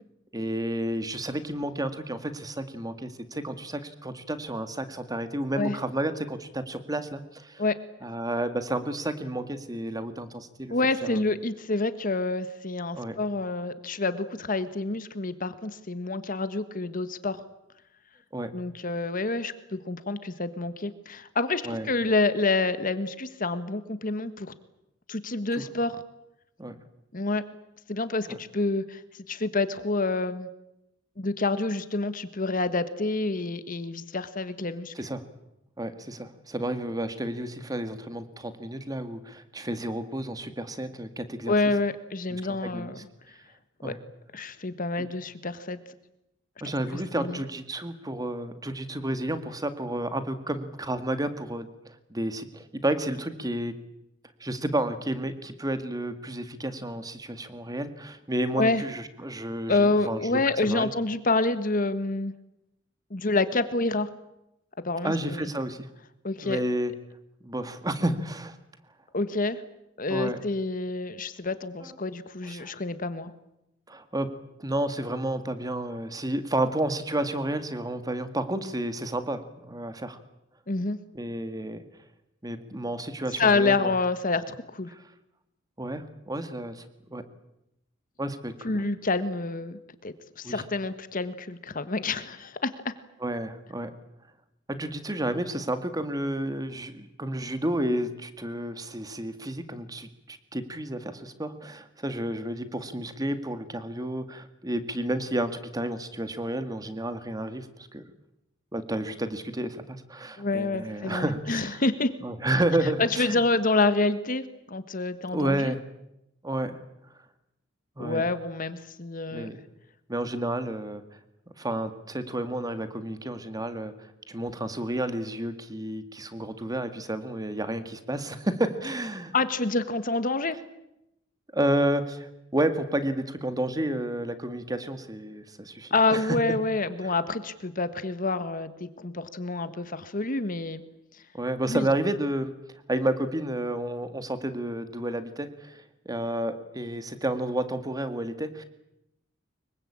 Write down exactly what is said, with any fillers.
Et je savais qu'il me manquait un truc et en fait, c'est ça qui me manquait. C'est, tu sais, quand tu sacs quand tu tapes sur un sac sans t'arrêter ou même au Ouais. Krav Maga, tu sais, quand tu tapes sur place là, Ouais. heu, bah, c'est un peu ça qui me manquait, c'est la haute intensité, le fait Ouais, de faire, c'est heu le HIIT. C'est vrai que c'est un ouais. sport, heu, tu vas beaucoup travailler tes muscles, mais par contre, c'est moins cardio que d'autres sports. Ouais, Donc heu, ouais, ouais, je peux comprendre que ça te manquait. Après, je trouve que ouais, la la la muscu, c'est un bon complément pour tout type de tout. sport. Ouais, Ouais, c'est bien parce que ouais, tu peux si tu fais pas trop, hem, de cardio, justement, tu peux réadapter et et vice versa avec la c'est muscu. ça. Ouais, c'est ça. Ça m'arrive, heu, bah, je t'avais dit aussi de faire des entraînements de trente minutes là où tu fais zéro pause en superset, heu, quatre Ouais, exercices, ouais, j'aime juste contact des bien, heu, muscles. ouais, Ouais. je fais pas mal de supersets. Je Moi, trouve j'aurais que voulu c'est faire du jiu-jitsu pour, heu, jiu-jitsu brésilien pour ça, pour, heu, un peu comme Krav Maga pour, heu, des si il paraît que c'est le truc qui est je sais pas, hein, qui est le mé qui peut être le plus efficace en situation réelle, mais moi non ouais, plus, je je je heu, enfin, je veux pas ouais, que ça j'ai m'arrive. entendu parler de, hem, de la capoeira. Apparemment, Ah, j'ai fait c'est ça aussi, OK, mais bof. OK, heu, Ouais, c'est je sais pas, tu en penses quoi, du coup? Je je connais pas, moi. hop, non, c'est vraiment pas bien, heu, si enfin, pour en situation réelle, c'est vraiment pas bien. Par contre, c'est c'est sympa, heu, à faire, Mmh. mais mais mais en Ça situation a réelle, l'air, non. heu, ça a l'air trop cool. Ouais, ouais, ça ça ouais, ouais, ça peut être cool. Plus calme, heu, peut-être, Oui. certainement plus calme que le Krav Maga. Ouais, ouais. Ah, jiu-jitsu, j'aurais aimé parce que c'est un peu comme le ju comme le judo et tu te c'est c'est physique comme tu tu t'épuises à faire ce sport. Ça, je je me dis pour se muscler, pour le cardio et puis même s'il y a un truc qui t'arrive en situation réelle, mais en général, rien arrive parce que, bah, tu as juste à discuter et ça passe. Ouais, ouais, Mais c'est vrai. ouais. Ah, tu veux dire, heu, dans la réalité, quand, heu, tu es en danger? Ouais, ouais, ouais, Ouais, bon, même si, heu mais mais en général, heu, enfin, tu sais, toi et moi, on arrive à communiquer en général, heu, tu montres un sourire, les yeux qui qui sont grands ouverts et puis c'est bon, il y a rien qui se passe. ah, tu veux dire quand tu es en danger? Heu, ouais, pour pas qu'il y ait des trucs en danger, heu, la communication, c'est ça suffit. Ah ouais, ouais, bon, après tu peux pas prévoir, heu, des comportements un peu farfelus, mais Ouais, bah, ça oui. m'est arrivé de avec ma copine, heu, on on sortait de d'où elle habitait, heu et c'était un endroit temporaire où elle était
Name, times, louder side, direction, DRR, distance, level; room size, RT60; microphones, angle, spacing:
voice 1, 0.3-7.6 8.0-10.7 11.0-11.3 13.0-13.2 18.3-18.5 21.6-21.9 25.5-25.6 26.6-26.8 28.3-28.4 35.0-35.2 35.8-41.5 42.3-43.0 43.8-44.0 45.0-45.1 46.6-51.7 52.1-53.8 54.4-60.9 65.0-65.9 66.4-66.9 67.4-68.6 70.1-70.4 71.8-71.9 72.5-72.7 73.9-74.3 74.6-80.2 81.1-81.8 82.4-83.9 84.9-85.0 85.8-86.9 87.1-87.2 88.2-88.8 90.4-90.6 93.2-93.9 94.7-108.0 108.7-111.8 112.2-113.4 115.3-115.8 116.4-116.8 118.0-118.2 119.3-119.6 120.1-121.0 121.6-129.3 131.5-136.5 137.0-137.1 141.3-142.5 142.9-148.6, right 1 dB, 20° right, 10 dB, 1.9 m, -31 dB
voice 2, 10.7-17.4 18.5-24.5 25.1-26.0 27.1-27.4 27.9-29.0 29.3-30.5 31.2-34.9 41.5-43.0 43.8-43.9 44.3-45.8 46.9-47.4 58.6-58.8 59.7-62.3 63.1-64.1 64.8-65.5 66.2-66.6 69.1-69.6 70.0-73.3 80.7-81.0 83.4-84.9 88.6-92.9 110.4-112.1 113.0-115.7 118.0-119.5 129.3-130.6 135.9-140.8 141.7-141.8, left 3 dB, 45° left, 12 dB, 1.5 m, -28 dB
24.5 x 23.0 x 8.7 m, 0.86 s
head